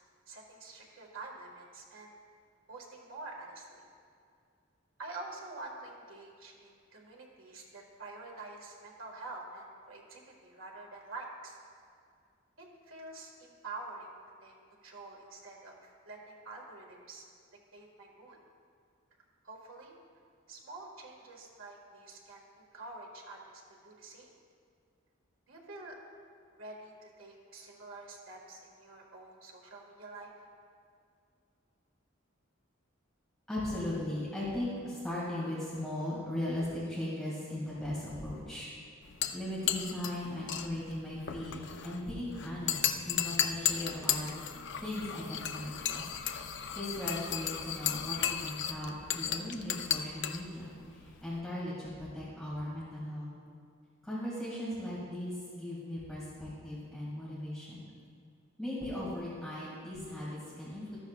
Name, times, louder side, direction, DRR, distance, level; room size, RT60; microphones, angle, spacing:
voice 1, 0.3-2.1 2.7-3.8 5.0-11.6 12.6-14.1 14.4-14.5 14.8-17.2 17.7-18.4 19.4-20.0 20.5-24.3 25.5-25.9 26.6-30.4, right 3 dB, 90° right, -1 dB, 1.8 m, -47 dB
voice 2, 33.5-38.7 39.3-44.3 44.8-46.0 46.7-53.3 54.0-57.9 58.6-61.0, left 1 dB, ahead, -9 dB, 2.3 m, -38 dB
sound 1, 39.0-51.4, left 9 dB, 60° left, 0.5 m, -35 dB
13.5 x 11.5 x 2.4 m, 2.3 s
head